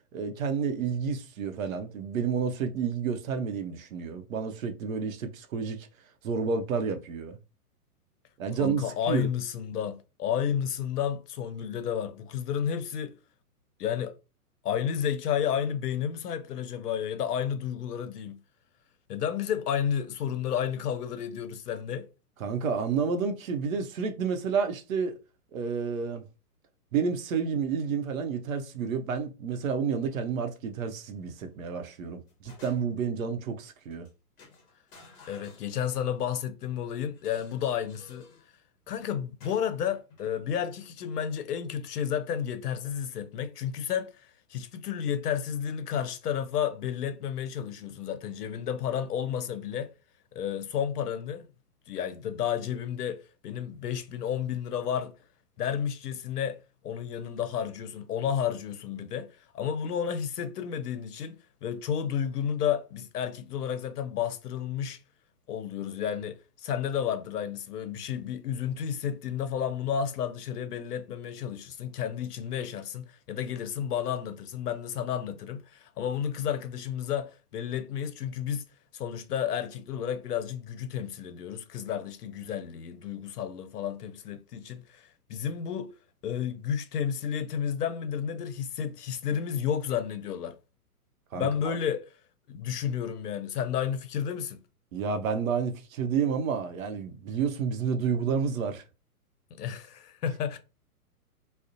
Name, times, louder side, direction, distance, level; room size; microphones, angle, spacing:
voice 1, 0.1-5.9 6.2-7.4 8.4-9.3 22.4-25.2 25.5-26.2 26.9-34.1 91.3-91.7 94.9-98.8, right 6 dB, 60° right, 0.6 m, -30 dB
voice 2, 8.5-13.1 13.8-14.2 14.6-18.4 19.1-22.1 35.3-38.3 38.9-49.9 50.3-51.5 51.9-55.1 55.6-65.0 65.5-85.9 86.2-90.5 91.4-92.0 92.5-94.6 99.5-100.6, left 8 dB, 80° left, 0.6 m, -32 dB
sound 1, 31.2-31.6 32.0-33.1 33.9-34.1 34.4-36.2 37.1-38.5 39.4-40.4, left 3 dB, 30° left, 0.8 m, -55 dB
2.4 x 2.0 x 2.6 m
hypercardioid pair, 125°, 46 cm